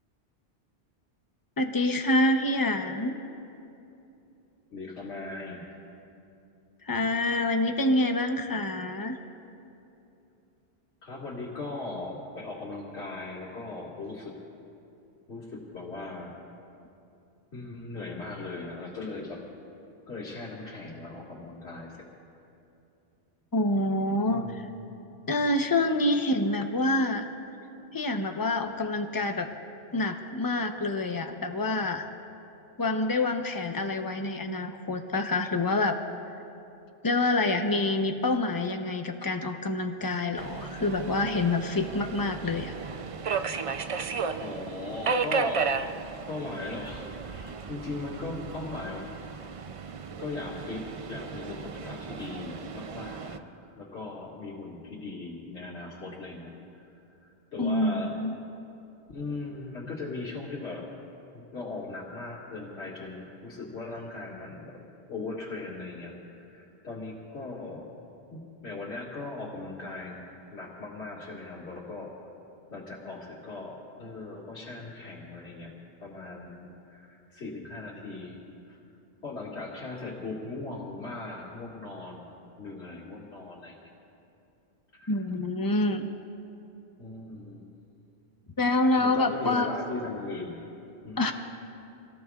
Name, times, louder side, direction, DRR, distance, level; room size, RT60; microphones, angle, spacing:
voice 1, 1.6-3.2 6.8-9.2 23.5-24.4 25.3-27.3 27.9-29.5 29.9-32.1 32.8-36.0 37.0-42.7 57.6-58.3 85.1-86.1 88.6-89.7 91.2-91.3, left 2 dB, 20° left, 5 dB, 0.7 m, -27 dB
voice 2, 4.7-5.6 11.0-14.3 15.3-16.3 17.5-19.4 20.1-22.0 24.2-24.5 44.4-45.7 46.3-49.1 50.1-53.4 53.8-56.9 57.2-58.2 59.1-60.9 61.3-64.7 65.1-68.0 68.3-70.2 70.5-72.1 72.7-75.7 76.0-78.4 78.7-78.8 79.2-82.3 82.6-83.7 84.9-85.2 87.0-87.7 89.0-90.6 91.0-91.2, left 3 dB, 80° left, -7 dB, 2.3 m, -39 dB
Subway metro underground, 40.4-53.4, right 5 dB, 50° right, 0.4 m, -34 dB
26.0 x 17.5 x 2.4 m, 2.7 s
omnidirectional pair, 1.1 m